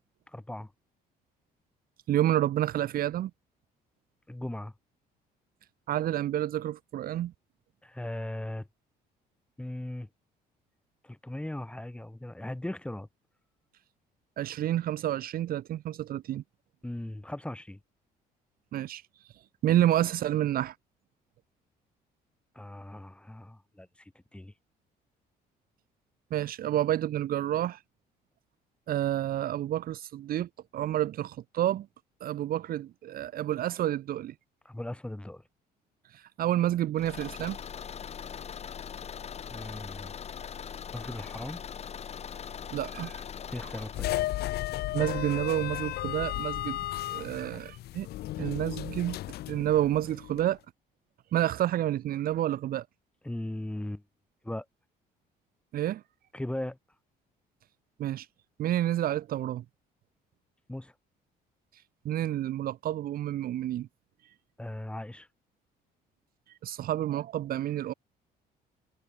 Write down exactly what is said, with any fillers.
أربعة. اليوم اللي ربنا خلق فيه آدم. الجمعة. عدد الأنبياء اللي ذكروا في القرآن. آه... مم... تلتمية وحاجة أو كده، هدي اختيارات. عشرين، خمسة وعشرين، تلاتين، خمسة وتلاتين. مم... خمسة وعشرين. ماشي. مين اللي مؤسس علم النحو؟ آه... لا نسيت الديني. ماشي. أبو عبيدة بن الجراح، آه، أبو بكر الصديق، عمر بن الخطاب، أبو بكر الد- آه، أبو الأسود الدؤلي. أبو الأسود الدولي. أول مسجد بني في الإسلام. مم... مسجد الحرام. لا. في اختيارات طيب. مسجد النبوي ومسجد قباء، مسجد آه، إيه؟ المسجد النبوي ومسجد قباء. ما اختار حاجة من الاثنين، النبوي ولا قباء؟ مم... قباء. إيه؟ قباء. ماشي. مين اللي نزل عليه التوراة؟ موسى. مين الملقبة بأم المؤمنين؟ آه... عائشة. الصحابي الملقب بأمين الأمة.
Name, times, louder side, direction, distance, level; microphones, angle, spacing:
voice 1, 0.3-0.7 4.3-4.7 7.8-8.7 9.6-10.1 11.0-13.1 16.8-17.8 22.5-24.5 34.7-35.4 39.5-40.1 40.9-41.6 43.5-44.1 53.2-54.0 54.4-54.7 56.3-56.8 60.7-60.9 64.6-65.3, left 1 dB, 5° left, 1.9 m, -38 dB
voice 2, 2.1-3.3 5.9-7.3 14.4-16.4 18.7-19.0 19.6-20.7 26.3-27.8 28.9-31.9 32.2-34.3 36.1-37.6 42.7-43.2 44.9-46.8 47.1-48.1 48.4-49.2 49.5-50.6 51.3-52.9 55.7-56.0 58.0-58.3 58.6-59.6 62.0-63.9 66.6-67.9, right 12 dB, 60° right, 1.1 m, -29 dB
Car / Engine, 37.0-44.0, left 7 dB, 40° left, 1.8 m, -41 dB
sound 1, 43.9-50.5, left 15 dB, 70° left, 0.9 m, -34 dB
cardioid pair, 110°, 17 cm